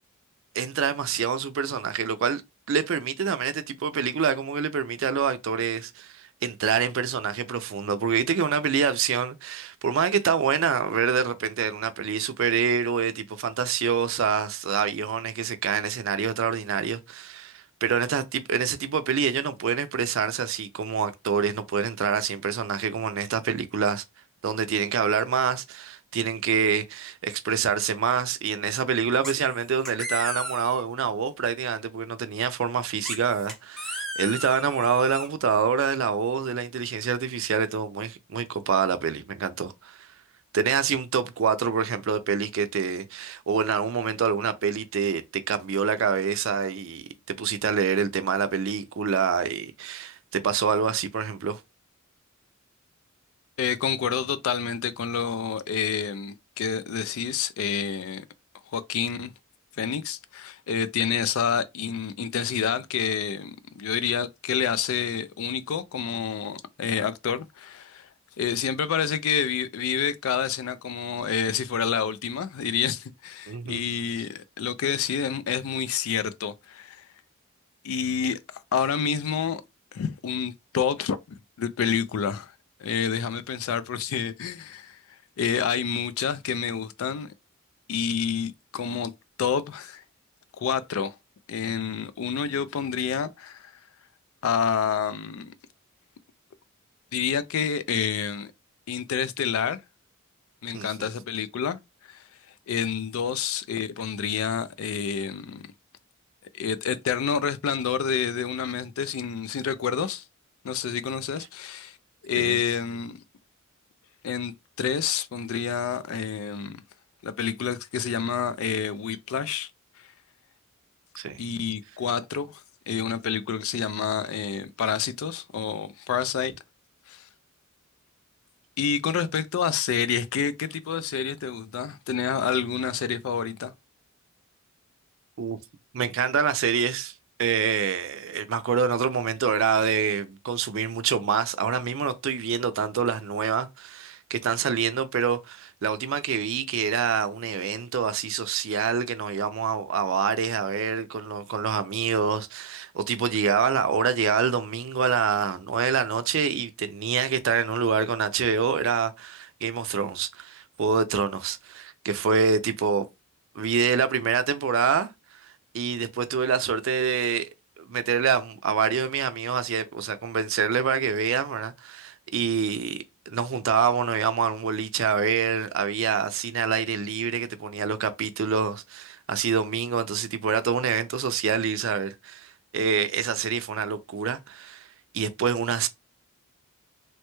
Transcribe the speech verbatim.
entra demasiado en su personaje, lo cual le permite también este tipo de película, como que le permite a los actores entrar en personaje profundo, porque viste que una peli de acción, por más que está buena, ver de repente en una peli de superhéroe, tipo fantasiosas, aviones que se caen, escenarios extraordinarios, pero en, esta, tip- en ese tipo de peli ellos no pueden expresarse así como actores, no pueden entrar así en personaje como en estas películas donde tienen que hablar más, tienen que expresarse más. Y en esa película especialmente donde él estaba enamorado de una voz prácticamente porque no tenía forma física, ¿verdad? Él estaba enamorado de la computadora, de la voz, de la inteligencia artificial y todo. Muy, muy copada la peli, me encantó. ¿Tenés así un top cuatro por ejemplo, de pelis que te, o en algún momento alguna peli te, te cambió la cabeza y te pusiste a leer el tema de la película y te pasó algo así, por ejemplo? Eh, concuerdo totalmente con lo eh, que decís. eh, Joaquín Phoenix eh, tiene esa in- intensidad que yo diría que le hace único como eh, actor. Eh, siempre parece que vi- vive cada escena como eh, si fuera la última, diría. Ujú. Y lo que decís es es muy cierto. Y ahora mismo un top de película. Eh, déjame pensar porque eh, hay muchas que me gustan y como top cuatro en uno yo pondría a, mm, diría que eh, Interestelar, me encanta Ujú. esa película. En dos eh, pondría eh, Et- Eterno Resplandor de, de una mente sin, sin recuerdos. No sé si conoces. Sí. En, en tres pondría em, la película que se llama eh, Whiplash. Sí. Y cuatro, eh, una película que se llama eh, Parásitos o Parasite. Y con respecto a series, ¿qué, qué tipo de series te gusta? ¿Tenés alguna serie favorita? Uf, me encantan las series. Eh, me acuerdo en otro momento era de consumir mucho más. Ahora mismo no estoy viendo tanto las nuevas que están saliendo, pero la última que vi que era un evento así social que nos íbamos a, a bares a ver con, los con los amigos. O tipo llegaba la hora, llegaba el domingo a las nueve de la noche y tenía que estar en un lugar con H B O. Era Game of Thrones, Juego de Tronos, que fue tipo, vi de la primera temporada. Y después tuve la suerte de meterle a, a varios de mis amigos, así, o sea, convencerles para que vean, ¿verdad? Y nos juntábamos, nos íbamos a un boliche a ver, había cine al aire libre que te ponía los capítulos así domingo, entonces tipo era todo un evento social irse a ver. Eh, esa serie fue una locura. Y después unas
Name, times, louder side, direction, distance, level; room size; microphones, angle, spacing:
voice 1, 0.5-2.4 2.7-24.0 24.4-40.0 40.5-51.6 73.5-73.8 100.7-101.1 112.4-112.6 121.2-121.4 135.4-135.6 135.9-137.1 137.4-163.1 163.6-165.1 165.7-167.5 167.9-173.0 173.3-184.9 185.1-185.9, right 6 dB, 65° right, 0.4 m, -26 dB
sound 1, 29.2-29.6 29.8-30.8 33.0-35.3, equal, ahead, 0.5 m, -34 dB
voice 2, 53.6-58.3 58.7-59.3 59.8-68.1 68.4-77.0 77.8-78.4 78.7-79.6 79.9-82.5 82.8-85.0 85.4-87.3 87.9-89.1 89.4-90.0 90.6-91.1 91.5-93.7 94.4-95.5 97.1-98.5 98.9-99.8 100.6-101.8 102.1-102.2 102.7-105.6 106.5-110.2 110.6-112.0 112.2-113.2 114.2-114.5 114.8-116.8 117.2-119.7 121.4-122.6 122.9-126.5 127.1-127.2 128.8-133.7, left 7 dB, 80° left, 0.4 m, -28 dB
3.1 x 2.2 x 2.9 m
head